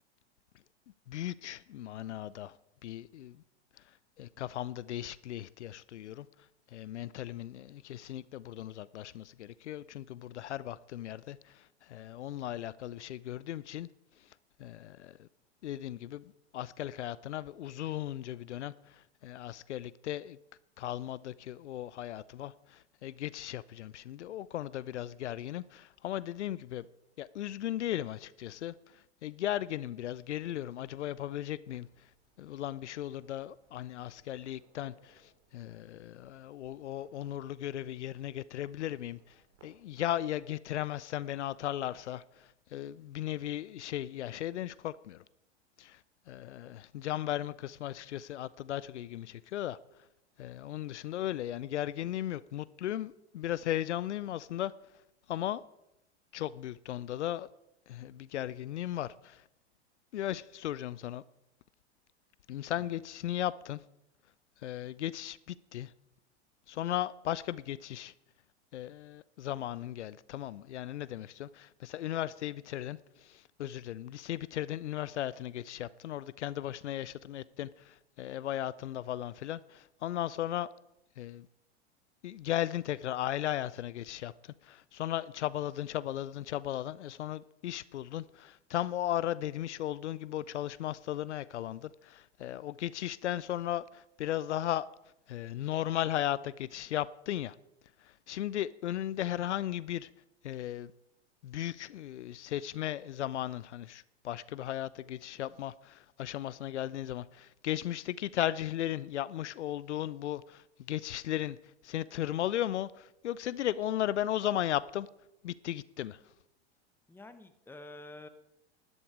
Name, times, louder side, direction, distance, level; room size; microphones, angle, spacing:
voice 1, 1.1-2.6 2.8-3.4 4.2-6.3 6.7-13.9 14.6-15.3 15.6-20.4 20.8-26.9 27.2-31.9 32.4-45.2 45.8-46.0 46.3-49.8 50.4-54.7 55.3-55.6 56.3-57.5 57.9-59.4 60.1-61.2 62.5-63.8 64.6-65.9 66.7-68.1 68.7-80.7 81.2-81.5 82.2-94.9 95.3-97.6 98.0-100.1 100.4-100.9 101.4-111.6 111.8-115.1 115.4-116.2, left 12 dB, 80° left, 0.5 m, -36 dB
sound 1, 29.8-39.9, right 4 dB, 45° right, 3.3 m, -69 dB
voice 2, 117.1-118.3, left 2 dB, 5° left, 1.0 m, -49 dB
13.0 x 11.0 x 4.8 m
hypercardioid pair, 100°, 34 cm